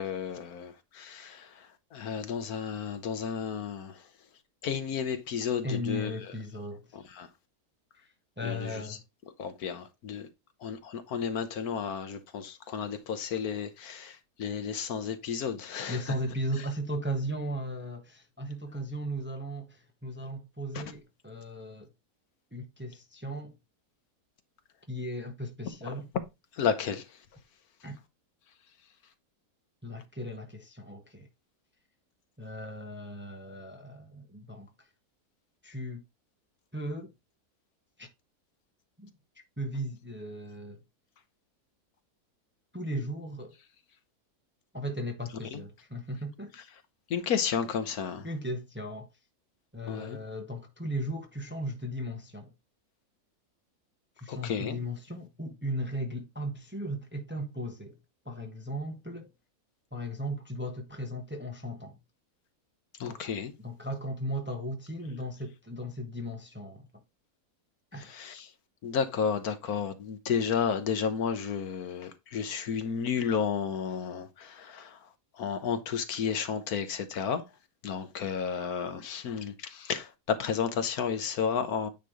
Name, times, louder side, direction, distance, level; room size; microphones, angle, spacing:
voice 1, 0.0-4.0 4.6-6.1 6.9-7.3 8.4-8.8 9.4-10.3 10.6-16.0 20.7-20.8 26.5-27.0 45.5-45.6 47.1-48.3 49.9-50.2 54.3-54.8 63.0-63.5 68.1-68.5 68.8-75.0 75.4-77.4 77.8-81.9, left 7 dB, 75° left, 1.4 m, -32 dB
voice 2, 5.6-7.0 8.0-8.1 8.4-9.0 15.9-21.9 22.5-23.5 24.9-26.1 27.8-28.0 29.8-31.3 32.4-34.9 35.6-36.0 36.7-37.1 38.0-38.1 39.0-40.8 42.7-43.5 44.7-46.5 48.2-49.1 49.7-52.5 54.2-58.0 58.2-59.3 59.9-62.0 63.1-67.0 67.9-68.1, equal, 10° right, 0.8 m, -37 dB
9.2 x 3.2 x 5.0 m
omnidirectional pair, 1.6 m